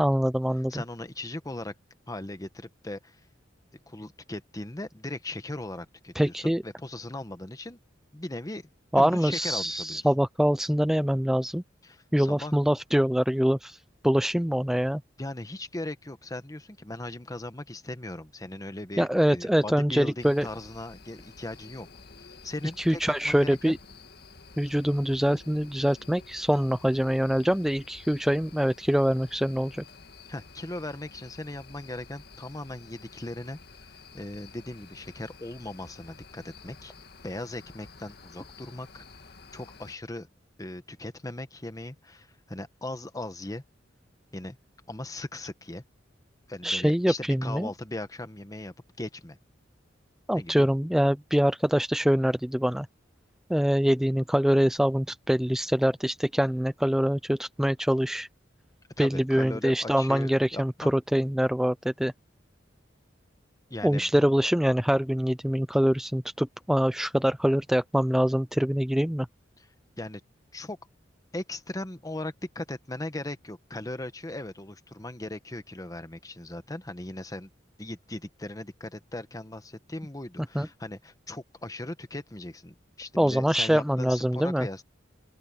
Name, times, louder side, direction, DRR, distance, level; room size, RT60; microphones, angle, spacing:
voice 1, 0.0-0.8 6.2-6.6 8.9-11.6 12.1-13.8 14.0-15.0 19.0-20.5 22.8-23.8 24.6-29.8 46.6-47.7 50.3-52.9 53.5-58.3 59.0-62.1 63.8-69.3 80.5-80.7 83.2-84.7, equal, ahead, 0.4 m, -24 dB
voice 2, 0.7-1.7 2.1-3.2 3.7-7.8 8.1-8.7 9.0-10.0 11.8-12.5 15.2-21.9 22.3-23.8 30.3-33.6 33.9-36.9 37.2-39.0 39.5-40.3 40.6-43.6 44.3-44.6 44.9-45.8 46.5-49.4 50.3-50.7 59.0-60.9 63.7-64.3 69.6-69.7 70.0-70.2 70.5-70.8 71.3-77.5 77.8-84.8, left 1 dB, 20° left, 1.2 m, -38 dB
sound 1, 20.2-40.0, left 4 dB, 60° left, 1.9 m, -51 dB
open air
head